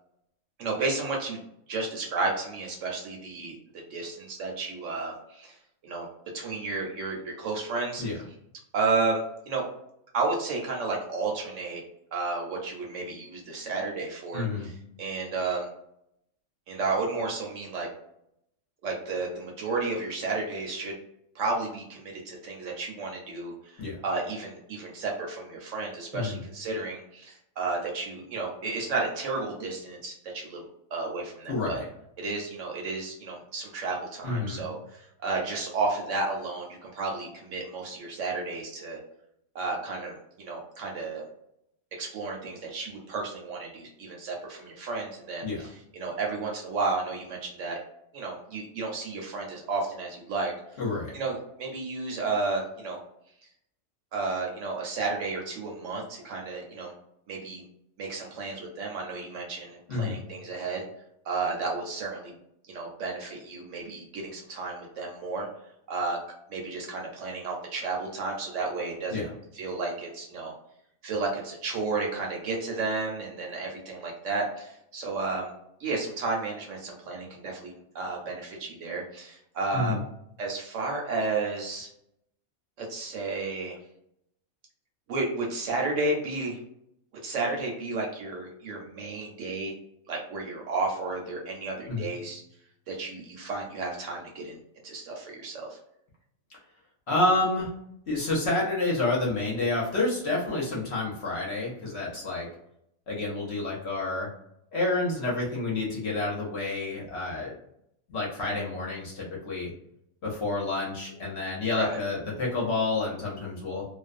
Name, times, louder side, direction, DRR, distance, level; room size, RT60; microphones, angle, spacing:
voice 1, 0.6-1.4 1.7-3.5 3.9-5.5 5.8-6.1 6.3-8.0 8.7-9.6 10.1-11.8 12.1-14.7 15.0-15.7 16.7-17.9 18.8-21.0 21.3-30.6 30.9-31.8 32.2-39.0 39.5-41.2 42.0-47.8 48.1-50.5 51.1-53.0 54.1-56.9 57.3-57.6 58.0-60.8 61.2-62.3 62.7-65.5 65.9-66.2 66.5-69.2 69.5-70.5 71.0-75.5 75.8-80.0 80.4-81.9 82.8-83.8 85.1-86.6 87.2-89.7 90.1-92.4 92.9-95.8 111.7-112.0, right 3 dB, 65° right, 0 dB, 0.9 m, -32 dB
voice 2, 14.3-14.7 23.8-24.0 26.1-26.4 31.5-31.9 34.2-34.6 45.4-45.7 50.8-51.1 59.9-60.2 69.1-69.3 79.7-80.0 91.9-92.1 97.1-97.8 98.1-102.5 103.1-104.3 104.7-107.6 108.1-109.7 110.2-113.9, left 2 dB, 55° left, -4 dB, 0.8 m, -29 dB
2.5 x 2.1 x 2.4 m, 0.75 s
omnidirectional pair, 1.5 m